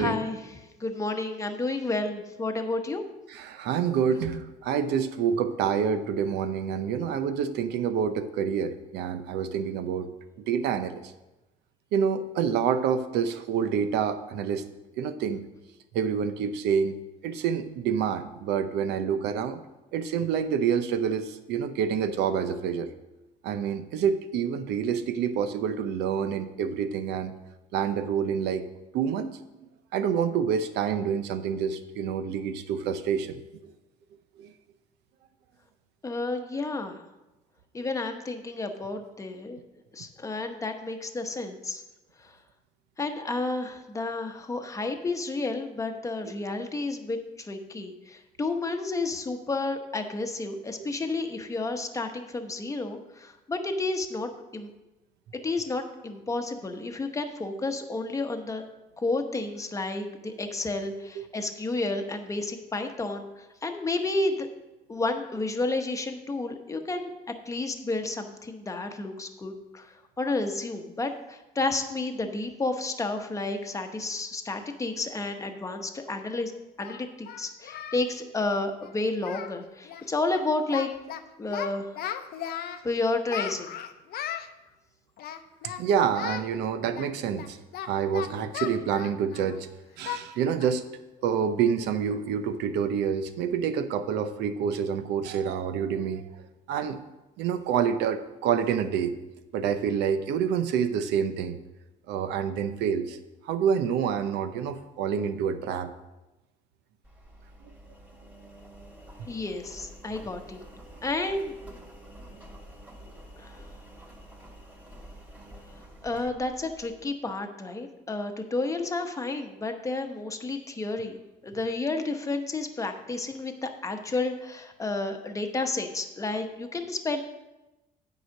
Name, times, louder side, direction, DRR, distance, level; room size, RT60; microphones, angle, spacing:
voice 1, 0.0-3.0 36.0-37.0 37.7-39.6 39.9-41.8 42.2-42.3 43.0-54.7 55.3-58.6 59.0-63.3 63.6-64.5 64.9-67.1 67.5-69.9 70.2-76.5 76.8-80.9 81.4-81.9 82.8-83.7 109.3-110.6 111.0-111.6 113.4-113.5 116.0-121.2 121.4-127.2, left 2 dB, 20° left, 5 dB, 0.9 m, -31 dB
voice 2, 3.3-10.1 10.4-11.0 11.9-14.6 15.0-15.4 15.9-17.0 17.2-19.6 19.9-22.9 23.4-27.3 27.7-28.6 28.9-29.4 29.9-33.4 34.4-34.5 46.2-46.3 61.2-61.3 85.6-87.6 87.8-89.7 90.0-90.8 91.2-96.3 96.7-97.0 97.4-99.1 99.5-101.6 102.1-103.2 103.4-105.9, right 7 dB, 85° right, 10 dB, 0.7 m, -27 dB
Singing, 76.0-76.1 76.8-78.0 78.3-78.5 78.8-78.9 79.2-79.6 79.8-80.1 80.3-81.2 81.5-82.8 83.3-84.5 85.2-85.8 86.1-86.5 86.9-89.6 90.1-90.3 90.6-90.8 91.2-91.3 91.8-92.1, left 10 dB, 65° left, 0.7 m, -36 dB
Engine, 107.0-117.0, right 1 dB, 10° right, 2.3 m, -48 dB
9.3 x 4.9 x 6.3 m, 1.0 s
cardioid pair, 110°, 17 cm